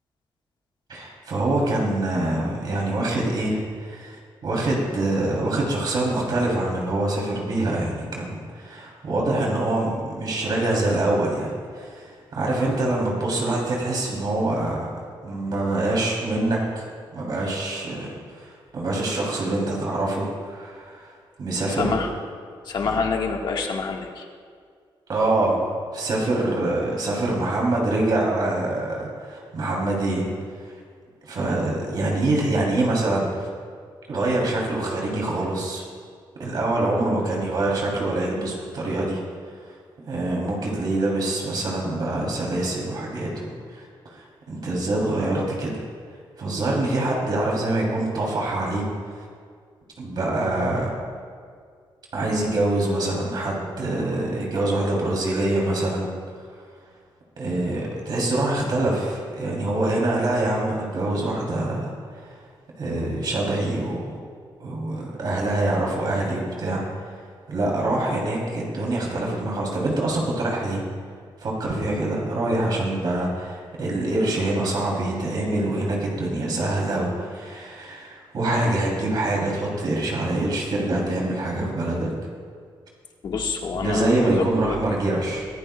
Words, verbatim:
فهو كان آه، يعني واخد ايه، واخد آه، واخد شخصية مختلفة عن اللي هو سافر بيها. يعني كان واضح ان هو مش راجع زي الاول يعني. عارف انت لما تبص بعد كده تحس ان هو ما بقاش منك، ما بقاش ما بقاش الشخص اللي انت تعرفه مسافر. سماح سماح النجي ما بقاش سماح النجي. اه سافر، سافر محمد رجع آه، محمدين. ف يعني ايه، يعني ايه مثلا غير شكله خارجي خالص. الأول عمره ما كان يغير شكله ولا يلبس بالطريقة دي. آه، ممكن تلاقيه لابس مثلا بقى سلاسل وحاجات. انت ازاي اتغيرت كده؟ فالظاهر ان في حد عارف زي ما يكون طفح عليه بقى، عايز يتجوز مثلا حد، آه، يتجوز واحدة برازيلية مثلا. آه، تحس روح اختلف. يعني هو هنا لا يا عم انا اتجوز واحدة آه، شبهي و- وأهلها يعرفوا أهلي وبتاع. لا راح هناك الدنيا اختلفت معاه خالص. طب انت اصلا كنت رايح ليه؟ فكر فيها كده. رايح عشان بقى القرش هنا صعب يتعمل وهناك الدنيا سهلة و... وحاجة هتجيب حاجة، تحط قرش على قرش ترجع تعمل حاجة في بلدك. بص هو ده انا زي ما يكون راح مرجعش.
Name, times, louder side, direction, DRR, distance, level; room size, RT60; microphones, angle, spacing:
voice 1, 0.9-14.9 15.2-21.1 21.4-22.0 25.1-25.7 25.9-30.3 30.6-30.7 31.2-33.5 34.1-35.8 36.4-39.2 40.1-43.8 44.1-45.8 46.4-48.8 49.2-49.3 50.0-50.9 52.1-56.1 57.4-61.9 62.3-62.4 62.8-64.1 64.6-66.8 67.5-70.8 71.4-82.1 83.7-85.4, right 2 dB, 50° right, -3 dB, 3.2 m, -25 dB
voice 2, 21.8-22.1 22.6-24.2 83.2-84.8, left 4 dB, 55° left, 1 dB, 1.6 m, -27 dB
22.5 x 16.5 x 2.3 m, 2.1 s
wide cardioid pair, 170°, 9 cm